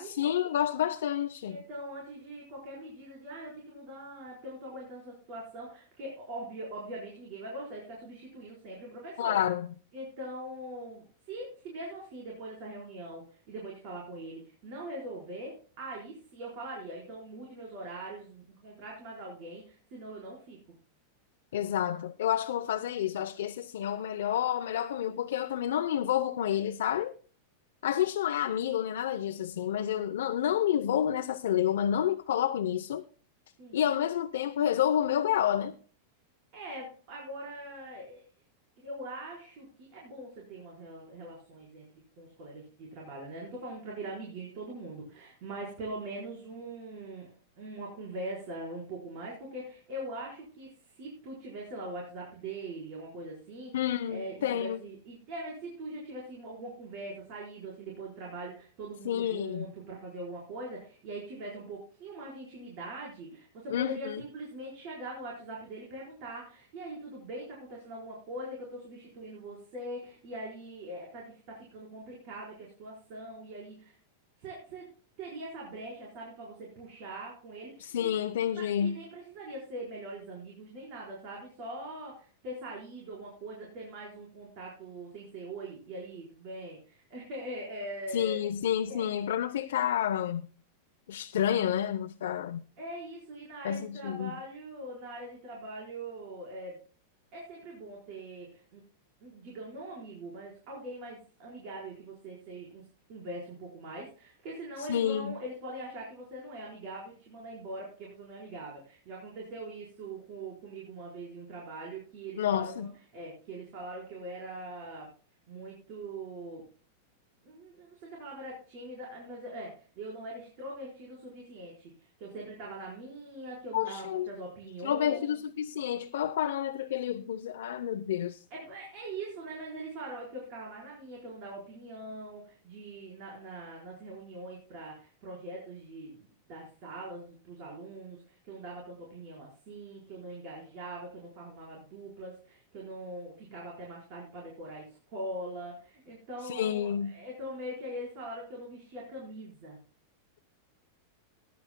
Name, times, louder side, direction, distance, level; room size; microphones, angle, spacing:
voice 1, 0.0-1.6 9.2-9.7 21.5-27.1 27.8-33.0 33.7-35.7 53.7-54.8 59.0-59.7 63.7-64.2 77.8-78.9 88.1-90.4 91.1-92.6 93.6-94.3 104.8-105.3 112.4-112.9 123.7-124.3 124.8-128.4 146.4-147.1, left 10 dB, 85° left, 0.6 m, -29 dB
voice 2, 1.5-9.4 9.9-20.6 33.6-33.8 36.5-38.2 38.8-41.8 42.2-47.3 47.6-74.0 74.4-74.9 75.2-78.1 78.6-88.5 88.9-89.0 92.8-96.8 97.3-98.9 99.2-102.8 103.1-115.1 115.5-116.6 117.4-125.3 128.5-149.8, right 1 dB, 40° right, 4.4 m, -42 dB
20.0 x 10.5 x 2.2 m
supercardioid pair, 165°, 0 cm